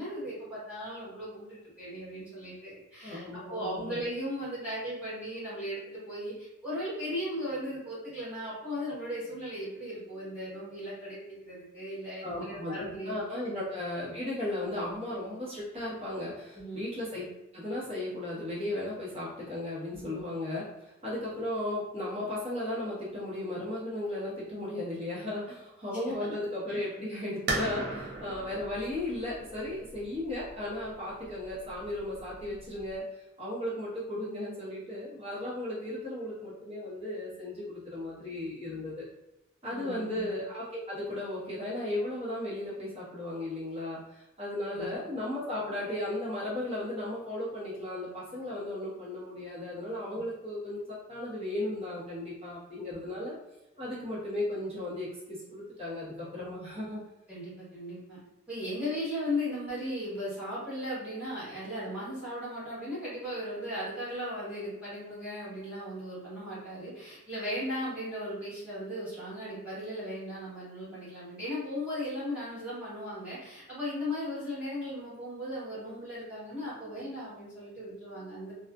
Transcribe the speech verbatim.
என்னது எப்ப பார்த்தாலும் இவ்ளோ கூப்பிட்டுட்டு இருக்க நீ அப்படின்னு சொல்லிட்டு. அப்போ அவங்களையும் வந்து டேக்கிள் பண்ணி நம்மள எடுத்துட்டு போய் ஒருவேளை பெரியவங்க வந்து இதுக்கு ஒத்துக்கலன்னா, அப்போ வந்து நம்மளுடைய சூழ்நிலை எப்படி இருக்கும்? இந்த நோம்பிலாம் கடைபிடிக்கிறதுக்கு, இல்ல இந்த ஆமா. மாதிரியான பார்த்தீங்கன்னா, பாரம்பரியம். என்னோட வீடுகள்ல வந்து அம்மா ரொம்ப ஸ்ட்ரிக்ட்டா இருப்பாங்க. ம். வீட்ல செய்யக்கூடாதுன்னா செய்யக்கூடாது. வெளிய வேணா போய் சாப்பிட்டுக்கங்க அப்படின்னு சொல்லுவாங்க. அதுக்கப்புறம் நம்ம பசங்கள தான் நம்ம திட்ட முடியும். மருமகனுங்களலாம் திட்ட முடியாது இல்லையா? அவங்க வந்ததுக்கப்புறம் எப்படி ஆயிடுச்சுன்னா, அ வேற வழியே இல்ல. சரி செய்யுங்க. ஆனா பார்த்துக்கங்க. சாமி ரூம சாத்தி வச்சுருங்க. அவங்களுக்கு மட்டும் குடுங்கன்னு சொல்லிட்டு, வர்றவங்களுக்கு இருக்கிறவங்களுக்கு மட்டுமே வந்து செஞ்சு குடுக்குற மாதிரி இருந்தது. அது வந்து ம். ஓகே. அது கூட ஓகே தான். ஏன்னா எவ்வளவுதான் வெளியில போய் சாப்பிடுவாங்க இல்லைங்களா? அதனால கண்டிப்பா. நம்ம சாப்பிடாட்டி அந்த மரபுகள வந்து நம்ம ஃபாலோ பண்ணிக்கலாம். அந்த பசங்கள வந்து ஒண்ணும் பண்ண முடியாது. அதனால அவங்களுக்கு கொஞ்சம் சத்தானது வேணும் தான் கண்டிப்பா அப்படிங்கிறதுனால, அதுக்கு மட்டுமே கொஞ்சம் வந்து எக்ஸ்கியூஸ் குடுத்துட்டாங்க அதுக்கப்புறமா. கண்டிப்பா, கண்டிப்பா. இப்ப எங்க வீட்ல வந்து இந்த மாரி இப்ப சாப்பிடல அப்டின்னா, இல்ல அந்த மாதம் சாப்பிட மாட்டோம் அப்டின்னா, கண்டிப்பா அவரு வந்து அதுக்காகலாம் வந்து எனக்கு பண்ணி குடுங்க அப்டின்லாம் வந்து அவரு பண்ண மாட்டாரு. இல்ல வேண்டாம் அப்டின்ற ஒரு பேச்சுல வந்து ஸ்ட்ராங்கா அடிப்பாரு. இல்ல, இல்ல வேண்டாம் நம்ம இன்னொரு பண்ணிக்கலாம் அப்டின்ட்டு. ஏன்னா போம்போது எல்லாமே நான்வெஜ் தான் பண்ணுவாங்க. அப்போ இந்த மாரி ஒரு சில நேரங்கள் நம்ம போம்போது அவங்க நோம்புல இருக்காங்கன்னா, அப்போ வேண்டாம் அப்டின்னு சொல்லிட்டு விட்டுருவாங்க. அந்த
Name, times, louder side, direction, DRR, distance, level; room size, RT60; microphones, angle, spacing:
voice 1, 0.0-13.3 16.5-16.8 19.9-20.2 26.7-26.8 39.7-40.3 44.7-45.0 52.9-53.0 57.3-58.2 58.5-78.5, equal, 5° right, -12 dB, 1.1 m, -37 dB
voice 2, 3.0-4.0 12.2-17.3 17.5-20.6 21.0-39.0 39.6-53.4 53.8-57.0, left 1 dB, 30° right, -8 dB, 1.0 m, -35 dB
sound 1, 27.5-33.0, right 2 dB, 50° right, 0.6 m, -38 dB
2.5 x 2.3 x 2.3 m, 0.94 s
head